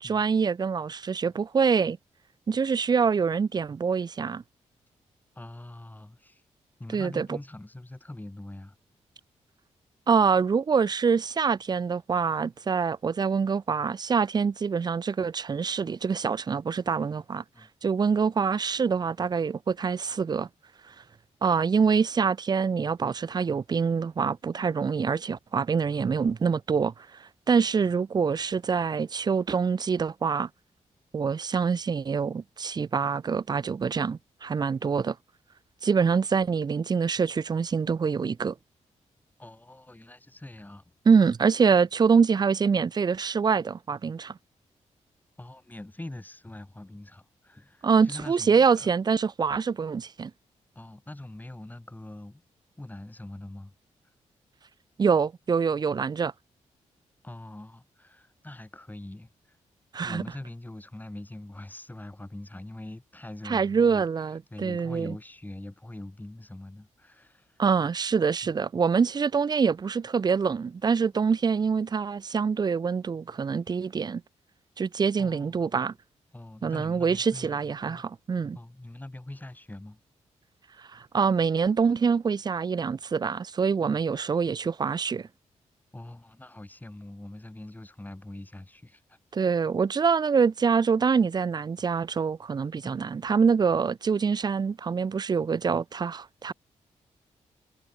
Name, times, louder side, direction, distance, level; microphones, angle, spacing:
voice 1, 0.0-2.0 2.5-4.4 6.9-7.4 10.1-17.4 17.8-20.5 20.9-21.0 21.4-30.5 31.1-35.2 35.8-38.5 41.1-44.4 47.8-50.3 55.0-56.3 59.9-60.2 63.4-65.2 67.6-74.2 74.8-75.9 76.6-78.6 80.8-85.3 89.3-96.5, right 5 dB, 35° right, 0.4 m, -25 dB
voice 2, 5.4-6.4 6.8-8.8 17.5-17.7 39.4-40.8 45.4-48.9 50.8-52.4 52.8-53.7 57.2-59.6 60.0-64.1 64.5-67.6 68.4-68.6 75.2-75.6 76.3-77.6 77.9-78.0 78.5-80.0 85.9-89.2 92.8-93.0, left 1 dB, 15° left, 1.7 m, -43 dB
cardioid pair, 55°, 13 cm